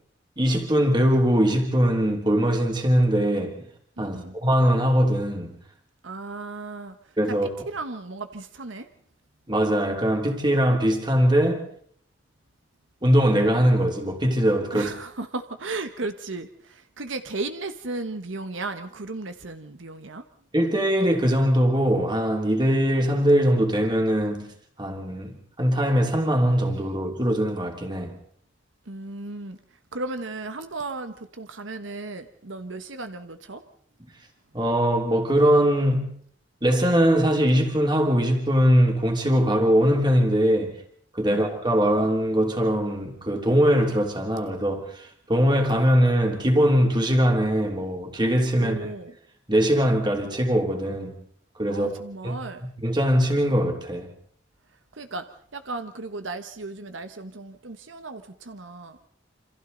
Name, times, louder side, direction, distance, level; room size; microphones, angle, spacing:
voice 1, 0.4-3.6 4.0-5.5 7.2-7.5 9.5-11.6 13.0-14.9 20.5-24.5 24.8-28.2 34.5-36.1 36.6-40.8 41.1-48.8 49.5-51.1 51.6-52.4 52.8-54.1, equal, 25° right, 3.1 m, -21 dB
voice 2, 4.0-4.3 6.0-6.9 7.3-7.4 7.7-8.9 14.7-20.2 28.9-29.6 29.9-33.6 41.2-41.5 48.6-49.1 51.7-52.6 54.9-55.3 55.5-59.0, right 3 dB, 85° right, 1.3 m, -35 dB
28.0 x 26.0 x 4.0 m
head